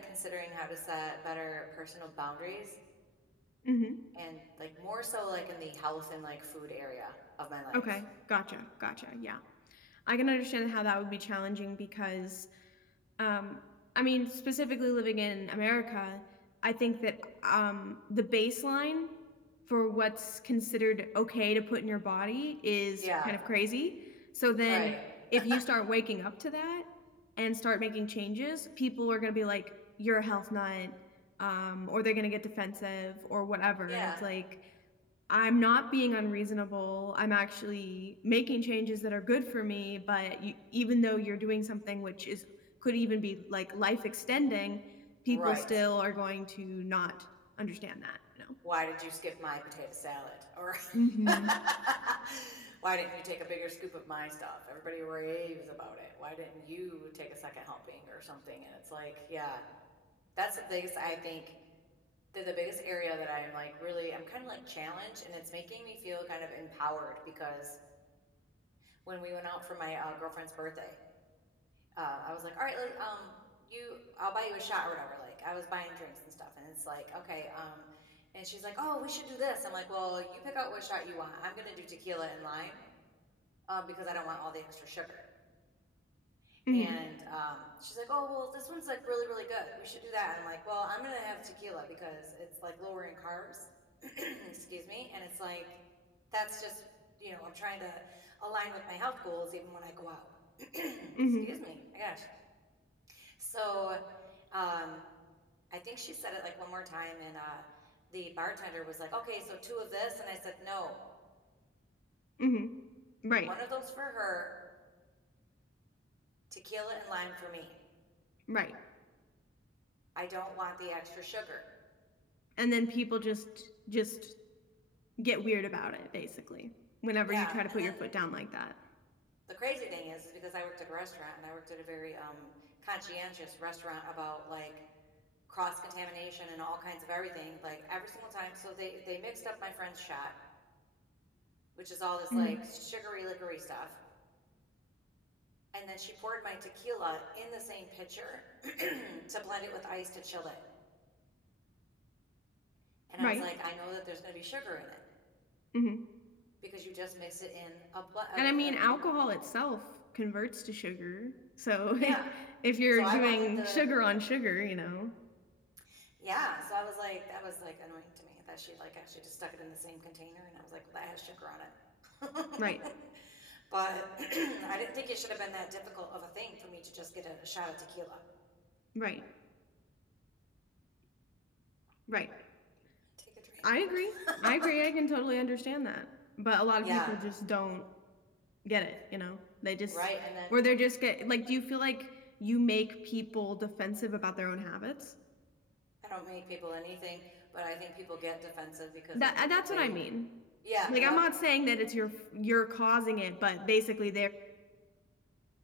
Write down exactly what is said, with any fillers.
considering how to set better personal boundaries Mhm. and, like, more so, like, in the health and, like, food area of my life. Okay, gotcha, gotcha, yeah. I can understand how that would be challenging because, um, I mean, specifically living in America, I think that um, the baseline for what's considered okay to put in your body is kind of Yeah, crazy. So then, right. if you start waking up to that and start making changes, people are going to be like, "You're a health nut," um, or they're going to get defensive or whatever. And it's Yeah, like, I'm not being unreasonable. I'm actually making changes that are good for me, but you, even though you're doing something which is could even be like life extending, people right. still are going to not understand that, you know. Why did you skip my potato salad? Or Mhm. why didn't you take a bigger scoop of my stuff? Everybody raves about it. Why didn't you take a second helping or something? And it's like, yeah, that's the biggest, I think, the, the biggest area that I'm like really, I'm kind of like challenged and it's making me feel kind of empowered because when we went out for my uh, girlfriend's birthday, uh, I was like, all right, like, um, you, I'll buy you a shot or whatever. Like, I was buying drinks and stuff, and it's like, okay, um, and she's like, oh, we should do this. I'm like, well, you pick out what shot you want. I'm gonna do tequila and lime, uh, because I don't want all the extra sugar. Mhm. And um, she's like, oh, well, this one's like really, really good. We should do that. And I'm like, well, I'm gonna have tequila because it's like lower in carbs. Excuse me. And it's like, that's just, you know, I'm trying to align with my health goals even when I go out. Excuse Mhm. me. My gosh. So, um, I think she said it like one more time, and uh, the bartender was like, "Okay, so two of this," and I said, "No, Mhm. Right. one of those for her, tequila and lime for me. Right. I don't want the extra sugar." And then people just just get weird about it, basically, whenever you try Yeah, to and put your then foot down like that. the crazy thing is, is because I worked at a restaurant and I worked at a very um, conscientious restaurant about like cross contamination and all kinds of everything, like every single time. So they they mixed up my friend's shot, which is all this like Mhm. sugary liquory stuff. And then she poured my tequila in the same pitcher to blend it with ice to chill it. And I was Right. like, I know that there's going to be sugar in it Mhm. because you just mix it in a, bl- And I a, mean, a, a alcohol itself converts to sugar. So yeah. if So you're I wanted doing the sugar on sugar, you know. yeah. So I was like, that was like annoying to me that she like actually just stuck it in the same container, and I was like, well, that has sugar on Right. it. But I didn't think it should have been that difficult of a thing for me to just get a, a shot of tequila. Right. Right. Take a I drink. agree. I agree. I can totally understand that. But a lot of people Yeah. just don't get it, you know? They just Right. And then or they're just get like, do you feel like you make people defensive about their own habits? I don't make people anything, but I think people get defensive because That and they that's what I they mean. yeah, Like, I'm not yep. saying that it's your you're causing it, but basically they're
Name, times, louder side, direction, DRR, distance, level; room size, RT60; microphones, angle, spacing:
voice 1, 0.0-2.7 4.2-7.9 23.0-23.3 24.7-25.0 33.9-34.2 45.3-45.7 48.6-51.0 51.3-59.6 60.4-61.5 62.3-67.7 68.8-71.0 71.9-73.4 73.7-82.8 83.7-85.2 86.5-93.6 94.0-95.7 96.3-96.8 97.2-100.3 100.7-102.3 103.1-104.0 104.3-105.0 105.7-107.6 108.1-111.0 113.4-114.5 116.5-117.7 120.2-121.6 127.3-128.0 129.6-132.5 132.8-134.7 135.5-140.3 141.8-143.9 145.7-150.6 153.1-155.0 156.7-159.0 162.0-162.3 163.0-163.8 165.9-171.7 172.1-178.2 183.4-183.7 184.0-184.7 186.8-187.1 189.9-190.6 196.0-199.9 200.6-201.2, equal, 20° right, 3 dB, 3.8 m, -40 dB
voice 2, 3.6-4.0 7.7-9.4 10.1-12.4 13.2-13.6 14.0-16.2 16.6-17.2 17.4-19.1 19.7-23.9 24.4-24.9 25.3-26.8 27.4-29.6 30.0-30.9 31.4-34.4 35.3-42.4 42.8-44.8 45.3-47.2 47.6-48.6 50.9-51.3 86.7-87.0 101.2-101.5 112.4-112.7 113.2-113.5 118.5-118.7 122.6-124.3 125.2-126.7 127.0-128.7 142.3-142.5 153.2-153.4 155.7-156.0 158.4-159.8 160.1-161.3 161.6-162.2 162.6-165.1 172.6-172.8 178.9-179.2 182.1-182.3 183.6-184.2 184.4-186.1 186.4-187.8 188.6-190.0 190.5-192.0 192.4-195.0 199.1-200.3 200.9-204.3, left 3 dB, 50° left, 10 dB, 0.8 m, -32 dB
28.5 x 26.5 x 6.1 m, 1.4 s
head